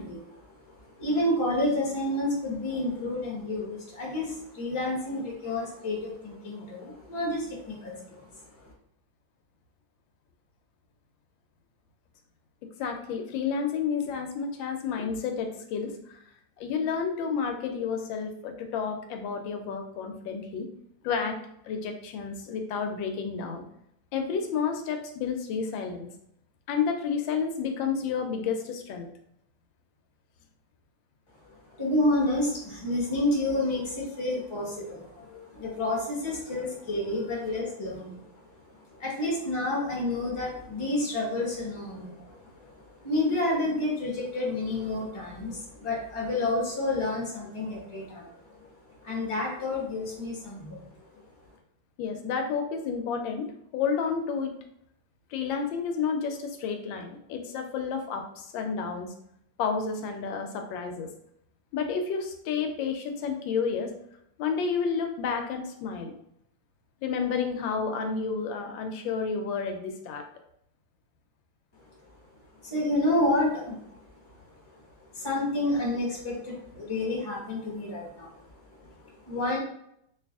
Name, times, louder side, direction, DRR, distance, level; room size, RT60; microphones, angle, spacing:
voice 1, 0.0-8.4 31.4-38.4 38.9-48.7 49.0-50.9 51.1-51.2 72.6-74.0 75.1-78.3 78.8-79.6, left 1 dB, 25° left, -3 dB, 0.7 m, -30 dB
voice 2, 12.6-16.2 16.6-20.7 21.0-21.4 21.6-23.6 24.1-26.1 26.7-29.1 52.0-53.5 53.7-54.5 55.3-59.1 59.6-61.1 61.7-63.9 64.4-66.1 67.0-70.2, left 6 dB, 85° left, 5 dB, 1.3 m, -30 dB
3.2 x 2.8 x 3.4 m, 0.72 s
omnidirectional pair, 2.0 m